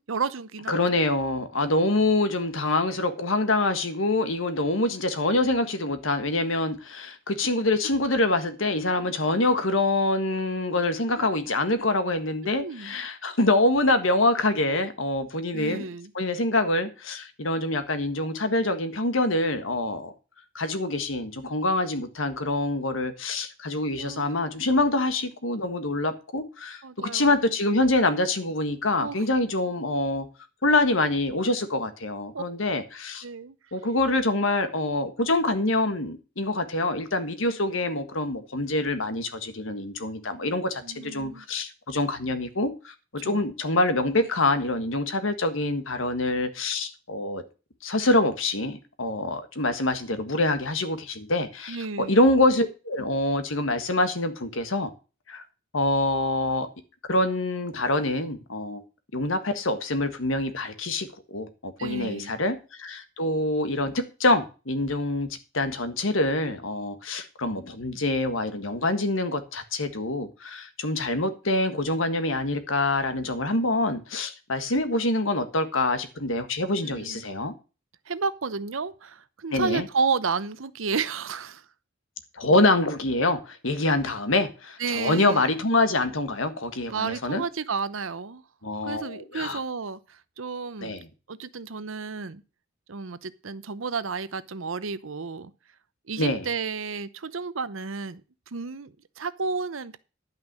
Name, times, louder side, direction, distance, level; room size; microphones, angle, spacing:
voice 1, 0.1-0.8 12.4-12.9 15.5-16.1 24.0-24.2 26.8-27.4 29.0-29.3 32.3-32.4 33.2-33.5 40.8-41.4 43.2-43.5 51.7-52.2 61.8-62.3 76.8-77.2 78.1-81.6 84.8-85.4 86.9-88.4 88.8-91.0 91.3-92.4 92.9-95.5 96.1-98.2 98.5-100.0, right 5 dB, 80° right, 0.8 m, -32 dB
voice 2, 0.7-15.9 16.1-20.1 20.5-30.3 30.6-33.2 33.7-47.4 47.8-54.9 55.3-55.4 55.7-56.7 57.1-58.8 59.1-61.1 61.3-65.3 65.5-77.5 79.5-79.8 82.3-87.4 88.6-89.6 90.8-91.1 96.2-96.4, left 2 dB, 80° left, 1.6 m, -25 dB
11.0 x 5.9 x 7.4 m
head